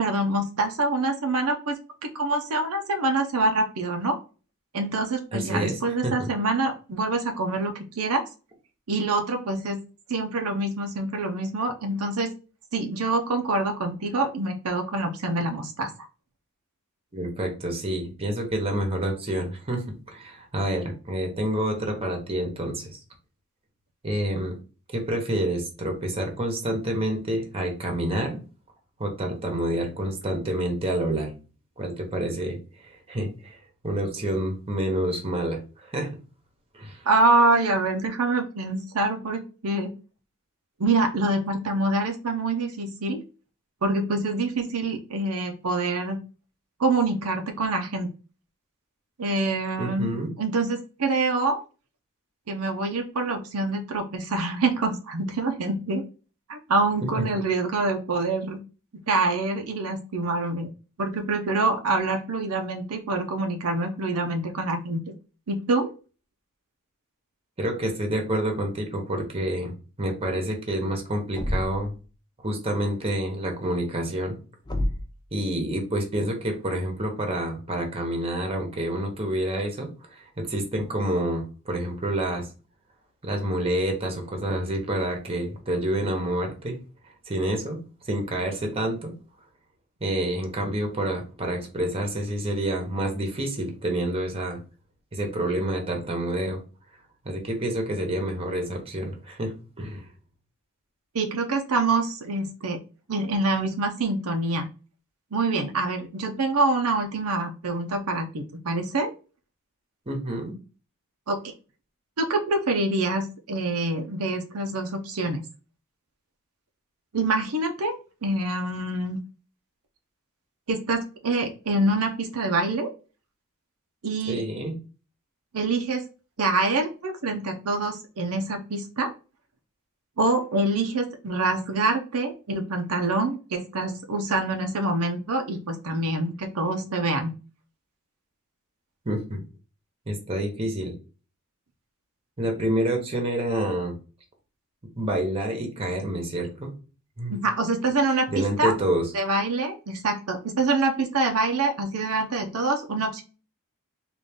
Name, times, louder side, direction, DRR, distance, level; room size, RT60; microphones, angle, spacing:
voice 1, 0.0-1.8 2.0-4.2 4.7-8.2 8.9-9.8 10.1-12.3 12.7-15.9 37.1-39.9 40.8-43.2 43.8-46.2 46.8-48.1 49.2-50.1 50.4-51.6 52.5-56.0 56.5-58.6 58.9-60.7 61.0-65.0 65.5-65.9 101.1-102.8 103.1-104.7 105.3-109.1 111.3-111.5 112.2-115.4 117.1-118.0 118.2-119.2 120.7-122.9 124.0-124.4 125.5-126.1 126.4-129.1 130.2-137.3 147.3-148.8 149.1-153.2, right 2 dB, 75° right, 3 dB, 0.7 m, -25 dB
voice 2, 5.3-6.3 17.1-23.0 24.0-24.6 24.9-28.4 29.0-31.3 31.8-32.6 32.8-33.6 33.8-36.1 36.7-37.0 49.8-50.3 57.2-57.3 67.6-69.7 70.0-71.9 72.4-74.4 75.3-82.5 83.2-86.8 87.3-87.8 88.1-89.1 90.0-94.6 95.1-96.6 97.2-100.0 110.1-110.5 124.3-124.7 139.0-139.4 140.1-140.9 142.4-143.9 144.9-146.7 147.2-147.4 148.3-149.0, right 1 dB, 25° right, 3 dB, 1.0 m, -28 dB
Thump thud, 71.3-71.9 74.6-75.2, left 1 dB, 20° left, 0.5 m, -28 dB
3.9 x 2.6 x 3.5 m, 0.34 s
head